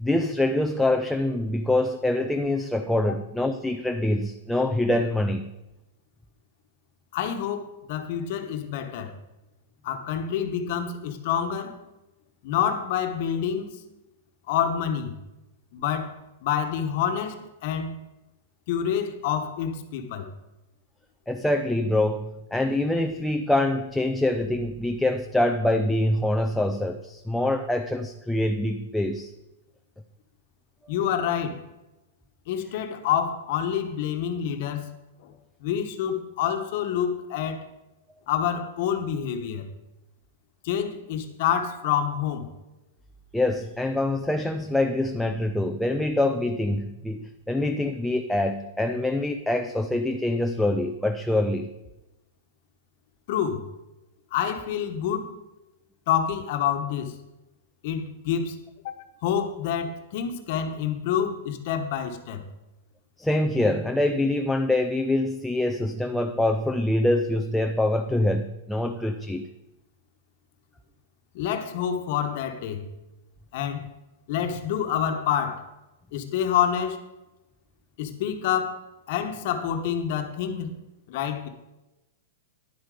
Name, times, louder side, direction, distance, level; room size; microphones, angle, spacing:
voice 1, 0.0-5.5 21.3-29.3 30.8-30.9 43.3-51.7 63.2-69.5, left 1 dB, ahead, 0.4 m, -25 dB
voice 2, 7.1-9.1 9.8-11.8 12.4-13.8 14.5-15.1 15.7-18.0 18.7-20.3 30.9-31.6 32.5-34.9 35.2-35.3 35.6-37.7 38.3-39.7 40.6-42.5 53.3-53.6 54.3-55.3 56.1-57.2 57.8-58.6 58.8-59.0 59.2-62.4 71.3-72.9 73.5-73.9 74.3-75.6 76.1-77.0 78.0-78.8 79.1-80.8 81.1-81.5, left 9 dB, 50° left, 1.2 m, -27 dB
10.5 x 7.7 x 5.0 m
supercardioid pair, 155°, 0 cm